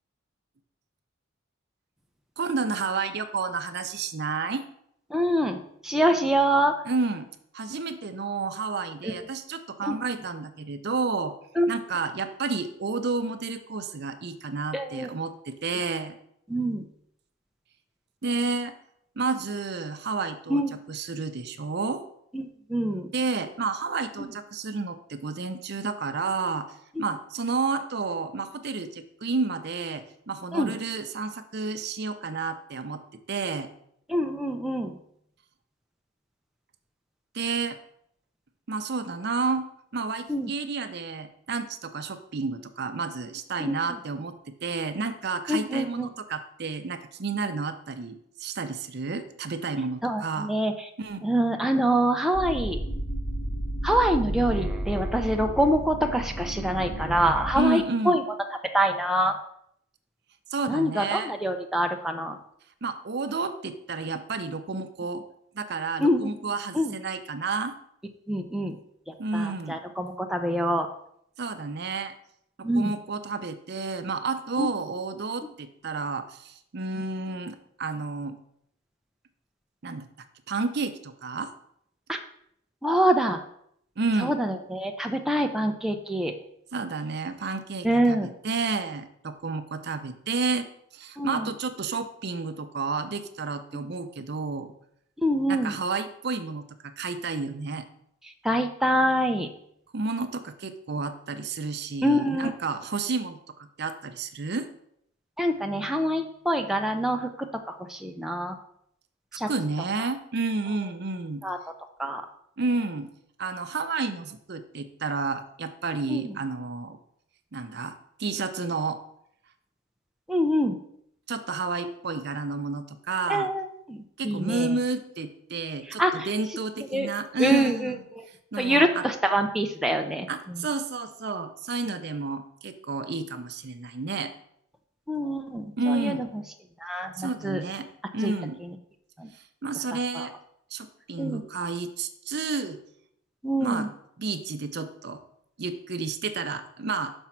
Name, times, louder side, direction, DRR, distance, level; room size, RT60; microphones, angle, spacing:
voice 1, 2.4-4.6 6.9-7.3 7.5-11.3 11.7-16.2 18.2-18.7 19.2-20.6 20.9-22.0 23.1-26.7 27.0-33.0 33.3-33.7 37.3-37.8 38.7-39.7 39.9-44.3 44.6-50.5 51.0-51.3 57.6-58.2 60.5-61.3 62.8-65.2 65.5-67.7 69.2-69.8 71.4-72.1 72.7-78.4 79.8-80.1 80.5-81.5 84.0-84.4 86.7-90.7 90.9-94.7 95.5-97.9 99.9-103.4 103.8-104.7 109.5-111.4 112.6-113.1 113.4-117.0 117.5-117.9 118.2-119.0 121.3-123.5 124.2-127.9 128.5-129.0 130.3-134.3 135.8-136.2 137.2-137.9 138.1-138.6 139.6-140.3 140.7-142.8 143.6-143.9 144.2-145.2 145.6-147.1, right 4 dB, 55° right, 9 dB, 0.6 m, -30 dB
voice 2, 5.1-6.8 9.0-9.3 9.8-10.0 11.6-11.7 14.7-15.1 16.5-16.9 20.5-20.7 22.3-23.1 24.2-24.3 27.0-27.1 30.5-30.8 34.1-35.0 40.3-40.5 43.6-43.7 45.5-46.1 50.0-50.9 51.2-52.8 53.8-58.2 58.6-59.4 60.7-62.4 66.0-66.3 66.7-67.0 68.3-68.8 69.1-70.9 72.6-72.9 74.6-74.7 82.1-82.2 82.8-83.4 84.2-86.3 87.8-88.3 91.2-91.5 95.2-95.8 98.2-99.5 102.0-102.5 105.4-108.6 109.3-109.5 111.4-111.6 112.0-112.2 116.1-116.4 120.3-120.7 123.3-124.8 125.9-126.3 126.9-127.1 127.4-128.3 128.6-130.6 135.1-136.3 136.8-137.6 138.2-138.3 138.6-138.8 139.2-139.3 139.9-140.3 141.2-141.4 143.4-143.9, equal, ahead, 3 dB, 0.4 m, -25 dB
sound 1, 52.3-57.6, right 1 dB, 90° left, 2.4 m, -32 dB
6.0 x 4.4 x 5.8 m, 0.70 s
head